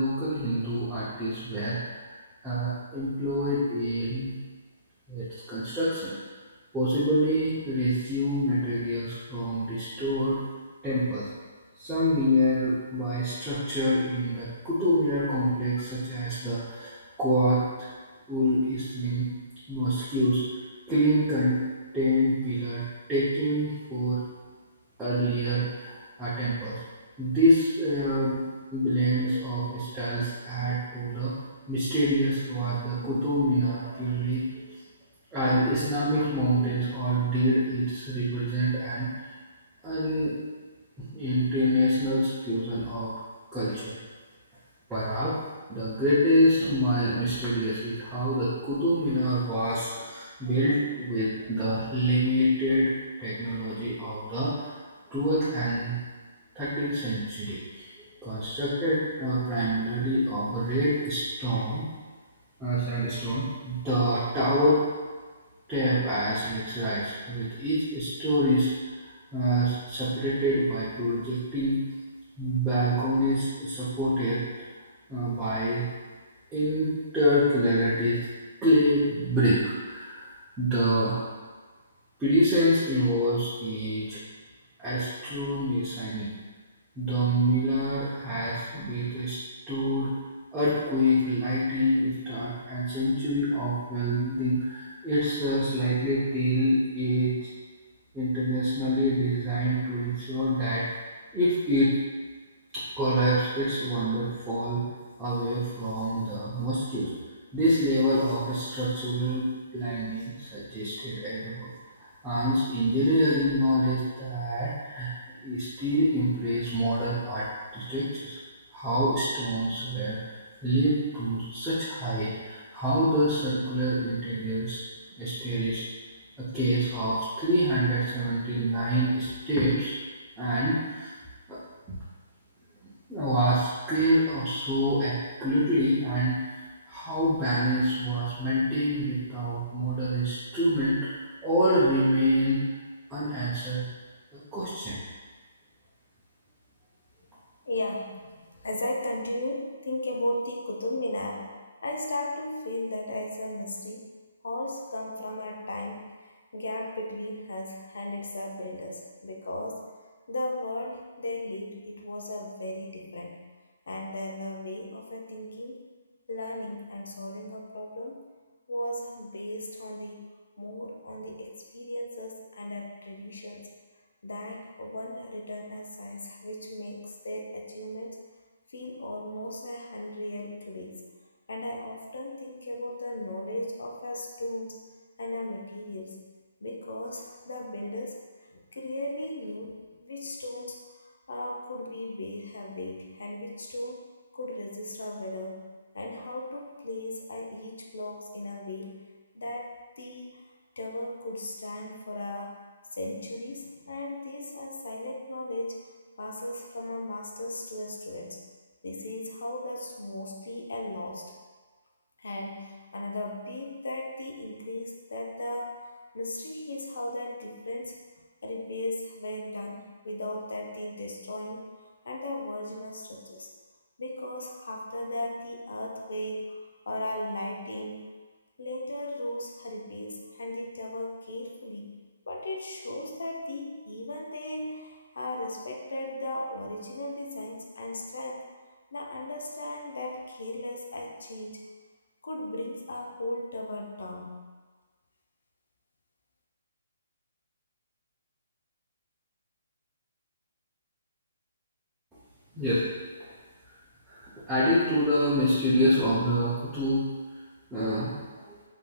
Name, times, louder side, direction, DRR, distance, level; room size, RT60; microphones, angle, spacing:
voice 1, 0.0-2.0 2.4-4.4 5.1-6.1 6.7-10.4 10.8-11.3 11.8-17.9 18.3-19.3 19.7-20.6 20.9-21.6 21.9-24.2 25.0-26.8 27.2-28.4 28.7-31.3 31.7-34.7 35.3-39.1 39.8-40.3 41.0-43.1 43.5-44.0 44.9-45.4 45.7-52.9 53.2-54.8 55.1-56.0 56.5-61.8 62.6-64.8 65.7-68.7 69.0-71.8 72.4-74.4 75.1-75.9 76.5-78.2 78.6-80.3 80.6-81.2 82.2-84.2 84.8-86.3 87.0-89.4 89.7-90.1 90.5-97.5 98.1-100.9 101.3-101.9 102.7-104.9 105.2-107.1 107.5-109.5 109.7-111.7 112.0-115.1 115.4-117.4 117.7-118.4 118.7-124.8 125.2-125.8 126.4-129.9 130.4-131.2 131.5-131.6 131.9-132.0 133.1-141.1 141.4-142.6 143.1-143.9 144.3-145.0 252.5-252.8 254.1-257.0 257.7-258.1 258.5-258.6, equal, 10° right, -12 dB, 0.6 m, -26 dB
voice 2, 147.7-151.5 151.8-154.1 154.4-159.8 160.3-163.4 163.9-165.9 166.3-168.2 168.7-170.3 170.6-173.7 174.2-178.2 178.7-181.0 181.5-184.8 185.2-186.2 186.6-188.2 188.5-199.0 199.3-199.7 200.0-200.4 200.8-202.6 202.9-205.8 206.2-208.4 208.8-211.4 212.2-218.0 218.4-221.7 222.1-223.5 224.0-228.1 228.6-231.9 232.3-238.6 238.9-241.6 242.2-244.4, left 1 dB, 75° left, 1 dB, 0.5 m, -36 dB
3.2 x 2.6 x 2.2 m, 1.4 s
hypercardioid pair, 155°, 0 cm